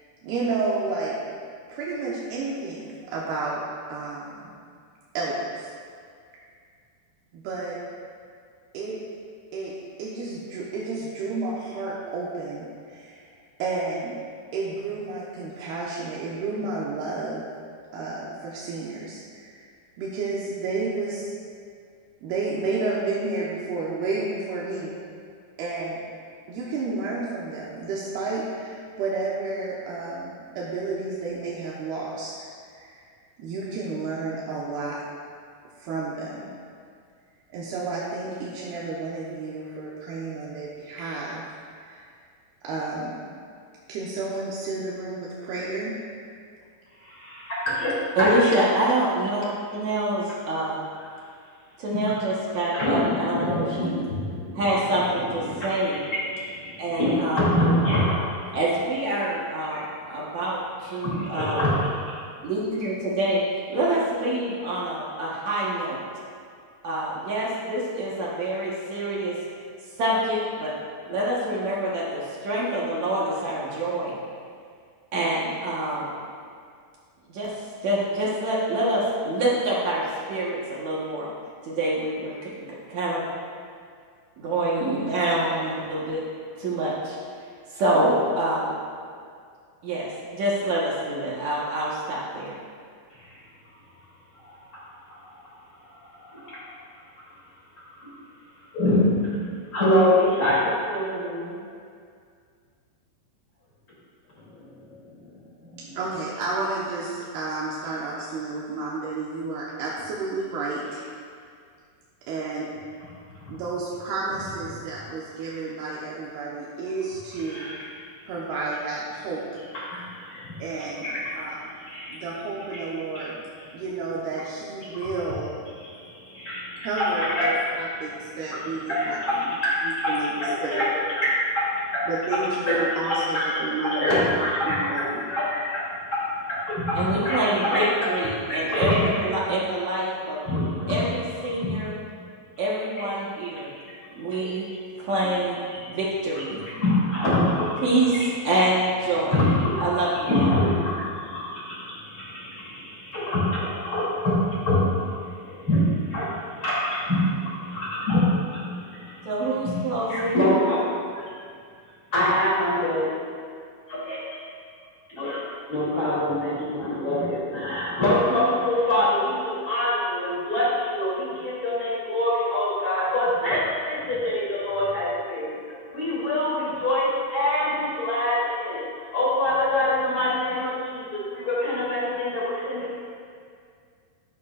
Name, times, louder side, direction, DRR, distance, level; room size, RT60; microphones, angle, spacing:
voice 1, 0.2-1.2 1.7-3.6 3.9-4.5 5.1-5.7 7.3-7.8 8.7-9.0 9.5-9.7 10.0-13.3 13.6-14.2 14.5-17.4 17.9-19.7 20.0-21.3 22.2-25.0 25.6-26.0 26.5-32.5 32.7-33.0 33.4-35.0 35.8-36.5 37.5-41.4 41.8-42.1 42.6-43.1 43.9-46.0 105.9-111.0 112.3-112.7 113.5-117.7 118.2-119.4 120.6-121.1 121.4-121.6 122.1-123.4 123.7-125.5 126.8-129.5 129.8-130.3 130.6-130.7 132.1-134.2 134.6-135.2, right 3 dB, 85° right, -6 dB, 3.1 m, -31 dB
voice 2, 47.0-48.3 51.0-51.1 52.8-54.9 55.3-55.8 56.3-58.2 61.0-62.2 94.4-94.8 96.3-96.6 98.0-98.1 98.7-99.3 99.7-101.6 104.6-105.2 105.6-106.0 113.4-113.6 117.4-117.8 119.7-120.6 121.0-121.1 121.3-121.4 121.9-122.2 122.7-122.8 123.1-123.2 125.9-127.1 127.4-127.5 128.9-129.7 130.0-130.9 131.2-131.6 131.9-132.0 132.7-132.8 133.1-133.6 133.9-134.9 135.3-135.8 136.1-136.2 136.5-137.8 138.5-139.0 140.4-141.0 141.6-141.7 146.7-147.8 148.1-148.2 149.3-154.8 155.2-159.3 159.6-160.8 161.1-161.2 162.1-163.2 163.9-164.2 165.2-165.4 165.7-175.5 175.9-183.1, left 1 dB, 35° left, -9 dB, 3.3 m, -25 dB
voice 3, 48.2-49.5 49.7-50.8 51.8-54.0 54.5-56.0 56.8-57.5 58.5-61.6 62.4-63.4 63.7-66.0 66.8-69.4 70.0-70.7 71.1-74.1 75.1-76.1 77.3-77.5 77.8-81.3 81.6-83.2 84.4-86.2 86.6-87.2 87.7-88.8 89.8-92.6 137.0-140.4 140.9-142.0 142.6-143.7 144.1-144.7 145.0-145.6 145.9-146.6 147.8-149.4 149.8-150.5 159.3-160.5, right 1 dB, 60° right, -6 dB, 2.2 m, -26 dB
12.0 x 11.5 x 2.5 m, 2.2 s
omnidirectional pair, 4.4 m